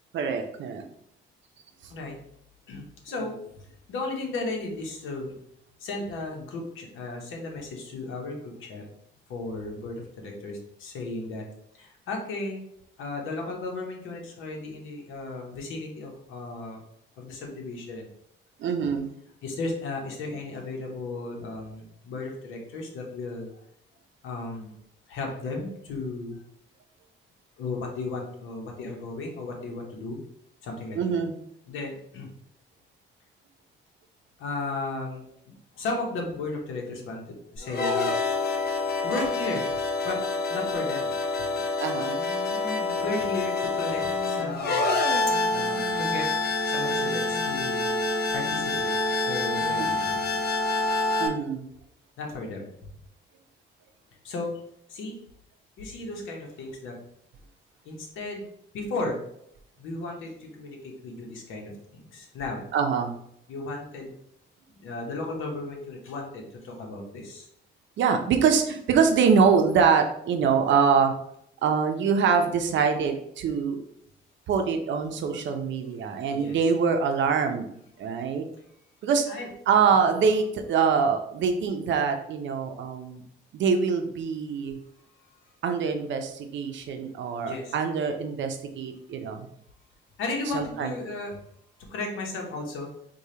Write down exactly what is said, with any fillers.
Correct, correct. Right. So the only thing that I did is to send a group, ch- uh, send a message to our group chat for board of directors saying that, okay, uh, the local government unit is already in the uh, vicinity of uh, of the subdivision. Mm-hmm. Is there uh, is there any available um, board of directors that will um, help them to uh, what they want, uh, what they are going, or what they want to do, something like that. Mm-hmm. Then um, some of the board of directors wanted to say we're here, but not for them. Uh-huh. We're here to collect some, uh, to get some residents to participate for the meeting, Mm-hmm. not for them. So see, you see those kind of things that instead before we wanted to communicate with you this kind of things. Now Uh-huh. you wanted uh, the local government unit wanted to talk about this. Yeah, because because they know that you know uh, uh, you have decided to put it on social media, and they Yes. were alarmed, right? Because I uh, they t- uh, they think that you know um, they will be under investigation or yes. under investigate, you know, I really wanted to sometime. uh, to correct myself also.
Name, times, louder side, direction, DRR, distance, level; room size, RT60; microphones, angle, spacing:
voice 1, 0.1-0.8 18.6-19.1 31.0-31.4 41.8-42.2 49.8-49.9 51.2-51.7 62.7-63.1 68.0-71.1 71.6-73.8 74.5-77.7 78.0-78.5 79.0-79.3 79.7-83.2 83.5-84.8 85.6-89.5 90.5-90.9, right 6 dB, 70° right, 6 dB, 0.6 m, -24 dB
voice 2, 2.7-5.4 5.8-8.8 9.3-11.5 11.7-12.6 13.0-16.8 17.2-18.1 19.4-23.6 24.2-24.7 25.1-26.4 27.6-30.2 30.6-31.2 31.7-32.3 34.4-37.2 37.5-38.1 39.0-39.7 40.0-40.2 40.5-41.1 43.0-45.1 45.5-46.3 46.6-47.9 48.3-48.9 49.3-50.3 52.2-52.7 54.2-54.6 54.9-55.2 55.8-57.0 57.8-58.5 58.7-59.2 59.8-62.7 63.5-64.1 64.7-67.5 76.3-76.7 77.2-77.3 79.3-79.5 87.4-87.7 90.2-91.4 91.9-92.9, left 3 dB, 85° left, 1 dB, 0.9 m, -35 dB
sound 1, 37.6-51.3, left 3 dB, 55° left, 0.8 m, -27 dB
sound 2, 42.1-43.2 43.7-44.8 45.2-46.4 46.8-47.9 48.3-49.0 49.5-50.3, equal, 30° left, 1.0 m, -42 dB
4.8 x 2.3 x 2.8 m, 0.73 s
cardioid pair, 90°, 20 cm